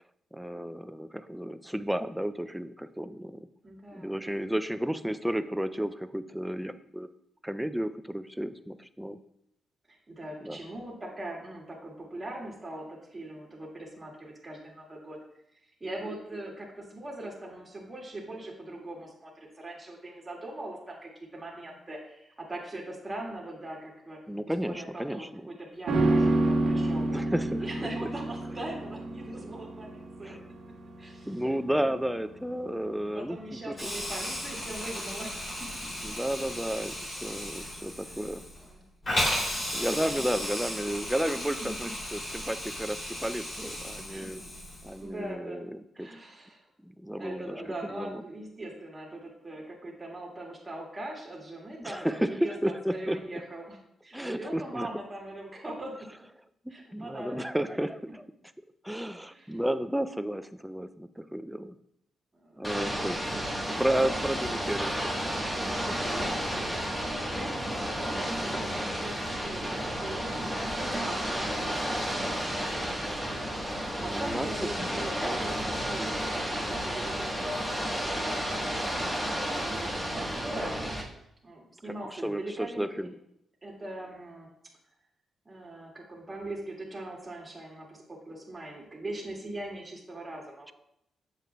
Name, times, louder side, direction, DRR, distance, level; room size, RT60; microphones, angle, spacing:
voice 1, 0.3-3.5 3.9-7.1 7.4-9.2 10.4-10.6 24.3-25.5 27.1-27.6 30.2-30.4 31.3-33.9 36.0-38.4 39.7-44.4 44.8-46.1 46.8-47.6 47.9-48.2 51.8-53.2 54.1-54.9 56.9-58.3 58.8-61.8 62.6-66.3 74.1-74.5 74.8-74.9 82.1-83.1, right 1 dB, 5° right, 11 dB, 0.4 m, -32 dB
voice 2, 3.6-4.5 9.9-15.2 15.6-24.2 24.6-27.1 27.6-30.3 31.0-31.4 33.0-35.9 37.5-38.2 38.6-39.6 40.0-40.3 41.6-41.9 44.1-44.5 45.0-45.7 46.0-46.7 47.0-55.9 56.7-57.4 57.7-57.8 59.3-59.6 62.3-62.6 66.1-66.8 67.1-69.7 70.0-73.6 74.0-79.0 79.5-80.7 81.4-83.1 83.6-84.5 85.5-90.7, right 1 dB, 20° right, -2 dB, 2.0 m, -41 dB
sound 1, 25.9-35.3 35.6-35.7, right 2 dB, 70° right, 1.3 m, -30 dB
Hiss, 33.8-45.0, left 1 dB, 40° left, 2.7 m, -35 dB
Ocean / Boat Water vehicle, 62.6-81.0, equal, 10° left, 1.2 m, -32 dB
7.7 x 7.1 x 2.2 m, 0.77 s
cardioid pair, 100°, 0 cm